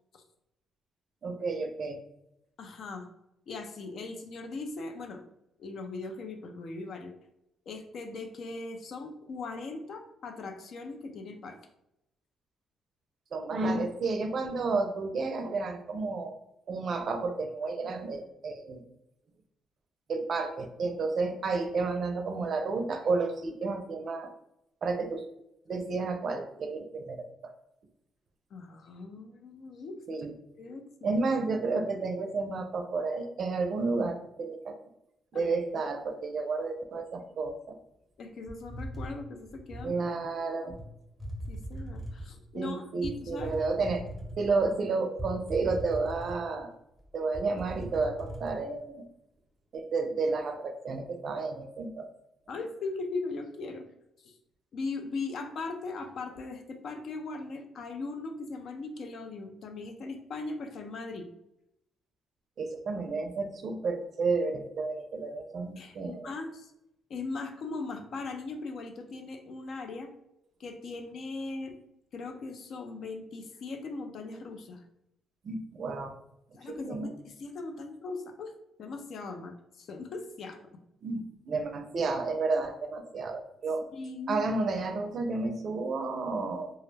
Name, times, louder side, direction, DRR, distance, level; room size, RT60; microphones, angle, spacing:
voice 1, 1.2-2.0 13.3-16.3 16.7-18.8 20.1-24.3 24.8-25.3 25.7-27.5 30.1-30.3 31.0-34.8 35.3-37.8 39.8-40.8 42.5-44.0 44.4-46.7 47.1-49.0 49.7-52.1 62.6-66.3 75.4-76.1 76.7-77.1 81.0-83.8 84.3-86.7, right 3 dB, 55° right, 5 dB, 0.4 m, -31 dB
voice 2, 2.6-3.1 3.5-5.2 5.6-7.1 7.7-11.6 28.5-30.0 30.6-30.8 35.3-35.5 38.2-39.9 41.5-43.6 52.5-53.8 54.2-54.3 54.7-61.3 65.8-66.7 67.1-70.1 70.6-71.8 72.1-74.8 76.5-78.5 78.8-80.6 83.9-84.5, left 3 dB, 65° left, 5 dB, 0.4 m, -39 dB
Microphone Scratch Sound, 38.5-39.9 40.7-40.9 41.2-42.4 43.0-44.7 45.2-46.6 47.0-47.1 47.3-48.5, right 1 dB, 5° left, 0.8 m, -40 dB
2.2 x 2.1 x 3.2 m, 0.83 s
cardioid pair, 90°, 0 cm